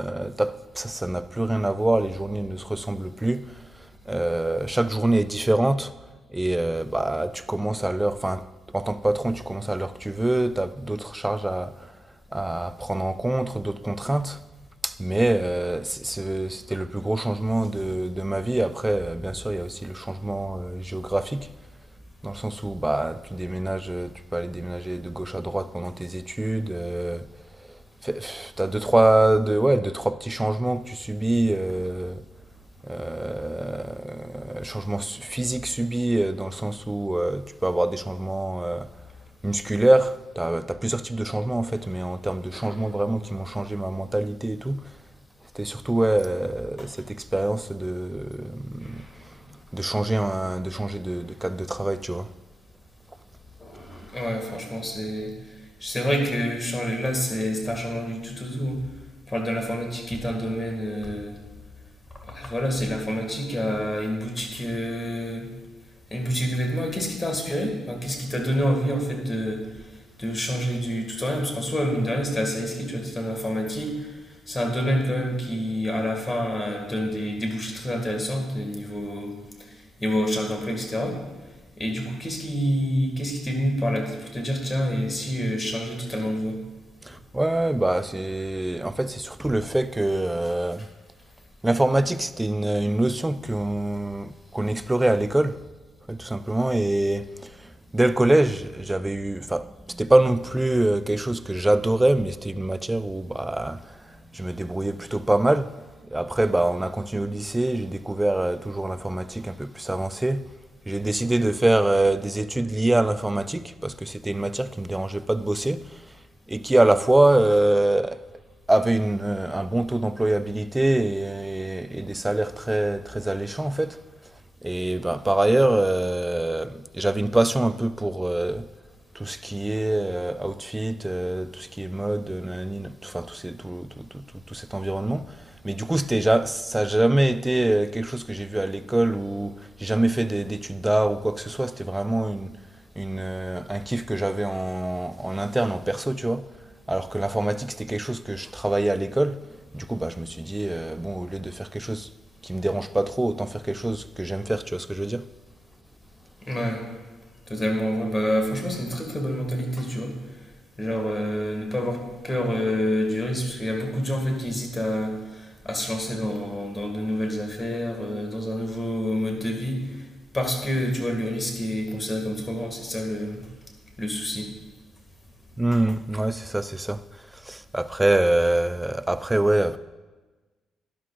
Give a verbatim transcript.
Euh, ça n'a plus rien à voir, les journées ne se ressemblent plus. Euh, chaque journée est différente et euh, bah, tu commences à l'heure, enfin en tant que patron, tu commences à l'heure que tu veux, tu as d'autres charges à, à prendre en compte, d'autres contraintes. Mais euh, c'était le plus gros changement de, de ma vie. Après, euh, bien sûr, il y a aussi le changement euh, géographique, dans le sens où bah, tu déménages, tu peux aller déménager de gauche à droite pendant tes études. Euh, tu as deux trois, deux, ouais, deux, trois petits changements que tu subis. Euh, euh, changements physiques subis, dans le sens où euh, tu peux avoir des changements euh, musculaires. Tu as plusieurs types de changements en fait, mais en termes de changements vraiment qui m'ont changé ma mentalité et tout, c'était surtout ouais, euh, cette expérience de, de changer, un, de, changer de, de cadre de travail, tu vois. Ouais, franchement, c'est, c'est vrai que changer là, c'est un changement du tout au tout. On parle de l'informatique qui est un domaine. Euh, voilà, c'est l'informatique à une boutique, euh, une boutique de vêtements. Qu'est-ce qui t'a inspiré? Enfin, qu'est-ce qui t'a donné envie en fait de. de changer du tout au rien, parce qu'en soi, mine de rien, c'était assez risqué, tu vois, c'était en informatique. C'est un domaine quand même qui, à la fin, donne des débouchés très intéressants niveau, niveau recherche d'emploi, et cetera. Et du coup, qu'est-ce qui qu'est-ce qui t'est venu par la tête pour te dire, tiens, et si je changeais totalement de voie? Ouais, bah, c'est... En fait, c'est surtout le fait que euh, l'informatique, c'était une, une notion qu'on, qu'on explorait à l'école, en fait, tout simplement, et dès le collège, j'avais eu... Enfin, c'était pas non plus quelque chose que j'adorais, mais c'était une matière où bah, je me débrouillais plutôt pas mal. Et après, bah, on a continué au lycée, j'ai découvert toujours l'informatique un peu plus avancée. J'ai décidé de faire des études liées à l'informatique, parce que c'était une matière qui ne me dérangeait pas de bosser, et qui à la fois euh, avait une, un bon taux d'employabilité et, et des salaires très, très alléchants en fait. Et bah, par ailleurs, euh, j'avais une passion un peu pour euh, tout ce qui est euh, outfit, euh, tout ce qui est mode, nanani, enfin tout, ces, tout, tout, tout, tout, tout cet environnement. Mais du coup, c'était, ça n'a jamais été quelque chose que j'ai vu à l'école ou j'ai jamais fait d'études d'art ou quoi que ce soit. C'était vraiment une, une, un kiff que j'avais en, en interne, en perso, tu vois. Alors que l'informatique, c'était quelque chose que je travaillais à l'école. Du coup, bah, je me suis dit, euh, bon, au lieu de faire quelque chose qui me dérange pas trop, autant faire quelque chose que j'aime faire, tu vois ce que je veux dire? Ouais, totalement. Bah, franchement, c'est une très très bonne mentalité, tu vois. Genre, euh, ne pas avoir peur euh, du risque, parce qu'il y a beaucoup de gens en fait, qui hésitent à, à se lancer dans, dans de nouvelles affaires, euh, dans un nouveau mode de vie, parce que tu vois, le risque est considéré comme trop grand, c'est ça le, le souci. Mmh, ouais, c'est ça, c'est ça. Après, euh, après ouais.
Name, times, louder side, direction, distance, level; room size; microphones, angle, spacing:
voice 1, 0.0-5.9 6.3-8.5 8.7-11.9 12.3-14.4 14.8-21.5 22.2-27.3 27.6-32.2 32.8-38.9 39.4-44.9 45.5-49.4 49.7-52.3 87.0-90.9 91.6-95.6 96.1-105.8 106.1-110.5 110.9-116.0 116.5-118.3 118.7-124.0 124.6-128.7 129.1-142.6 143.0-146.5 146.9-149.4 149.7-152.1 152.4-155.3 175.6-179.8, right 1 dB, 10° right, 0.4 m, -25 dB
voice 2, 53.6-55.3 55.8-58.8 59.3-61.4 62.3-65.5 66.1-69.6 70.2-74.1 74.5-79.3 80.0-81.2 81.8-86.6 156.5-156.8 157.5-160.1 160.8-169.9 170.3-173.5 174.0-174.5, equal, 20° left, 2.2 m, -27 dB
11.5 x 11.0 x 2.5 m
cardioid pair, 90°, 0 cm